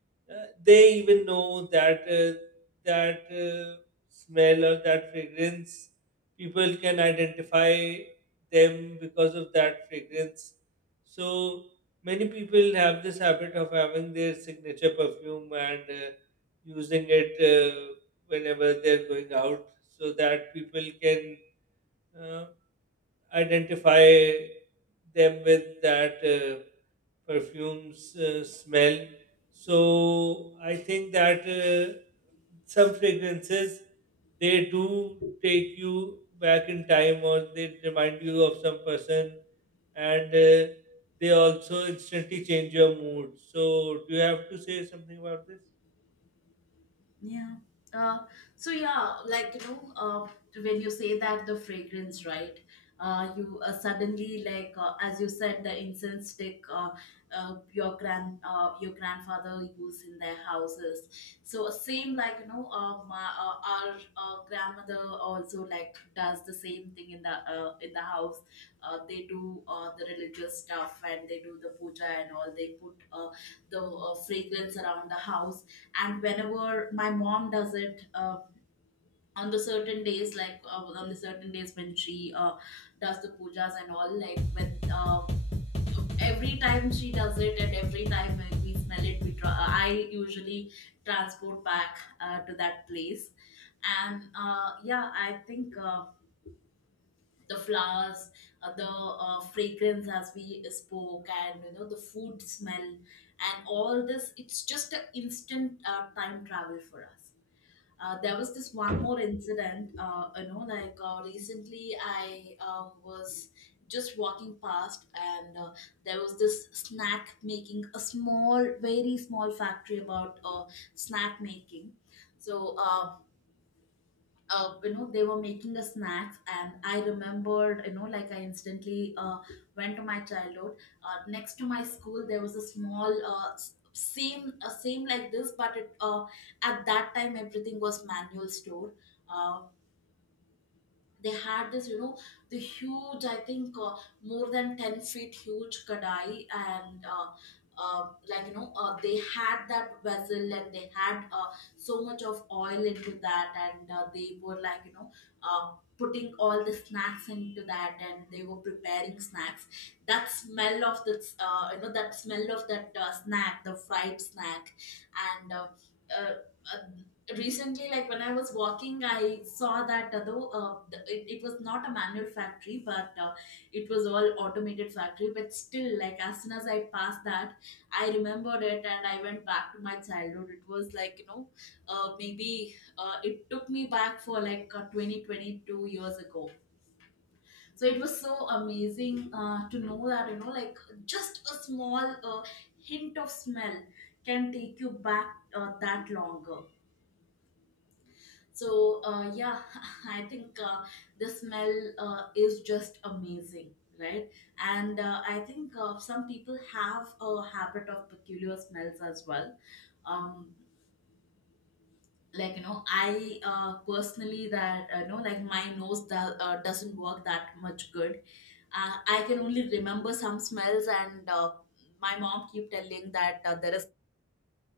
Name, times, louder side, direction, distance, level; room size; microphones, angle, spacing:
voice 1, 0.3-2.5 2.9-3.8 4.3-5.6 6.4-8.1 8.5-10.3 11.2-11.7 12.0-16.1 16.7-17.9 18.3-19.6 20.0-21.4 22.2-22.5 23.3-24.6 25.2-26.7 27.3-29.2 29.7-32.0 32.8-33.8 34.4-39.4 40.0-40.8 41.2-45.6 108.9-109.1, right 2 dB, 40° right, 0.6 m, -25 dB
voice 2, 47.2-47.6 47.9-78.5 79.4-85.3 85.9-96.1 97.5-107.1 108.0-123.2 124.5-133.7 133.9-138.9 139.3-139.7 141.2-165.8 166.1-186.6 187.5-196.7 198.2-210.5 212.3-221.6 222.0-223.8, left 5 dB, 80° left, 0.6 m, -34 dB
sound 1, 84.4-89.9, equal, 35° left, 1.3 m, -31 dB
5.6 x 4.0 x 2.3 m
head